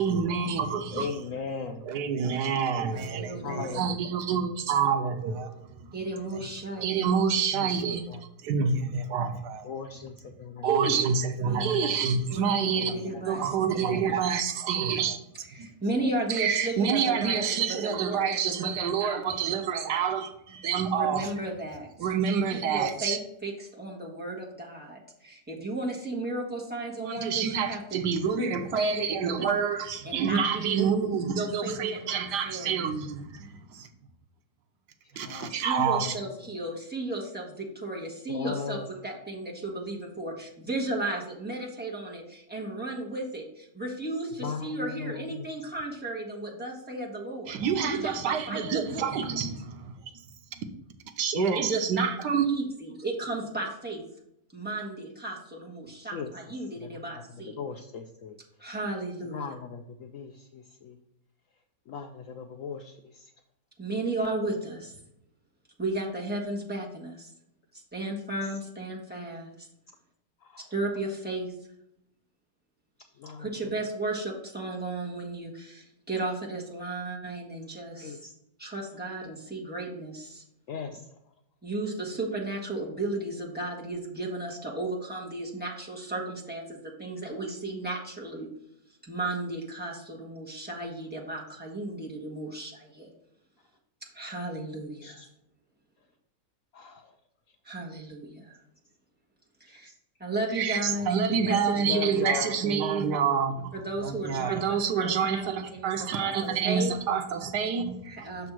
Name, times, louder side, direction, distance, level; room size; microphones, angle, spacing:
voice 1, 0.0-1.1 1.9-5.9 6.8-8.0 8.4-9.7 10.6-12.9 13.3-15.2 15.6-15.7 16.3-21.3 22.0-23.2 27.1-33.9 35.1-36.1 47.5-49.9 50.6-50.7 51.2-52.5 100.5-103.7 104.0-108.3, right 6 dB, 80° right, 1.3 m, -28 dB
voice 2, 0.9-2.1 3.4-4.0 7.5-7.7 8.1-8.2 9.6-11.2 12.8-13.2 13.9-14.0 35.1-35.6 35.9-36.6 38.3-38.8 44.4-45.5 51.2-51.7 56.0-56.3 56.7-57.0 57.3-58.4 59.2-61.0 61.9-63.3 68.4-68.6 70.4-70.7 73.2-73.7 78.0-78.3 80.7-81.1 94.2-94.3 95.0-95.3 96.7-97.2 99.7-99.9 101.7-102.6, left 6 dB, 70° left, 0.8 m, -38 dB
voice 3, 2.9-3.6 5.9-7.1 10.6-11.0 11.4-11.8 12.3-14.0 15.5-20.0 20.9-22.1 22.5-29.7 30.0-32.9 35.6-49.0 49.3-49.4 51.6-54.0 54.5-57.6 58.6-59.4 63.8-65.0 65.8-67.3 67.7-69.7 70.7-71.5 73.4-78.2 78.6-80.4 81.6-88.5 89.0-93.1 94.1-95.2 97.6-98.6 99.6-99.9 100.2-102.4 103.7-105.4 105.7-105.9 106.2-106.9 108.1-108.5, right 2 dB, 5° right, 1.1 m, -34 dB
6.4 x 3.5 x 6.0 m
omnidirectional pair, 1.8 m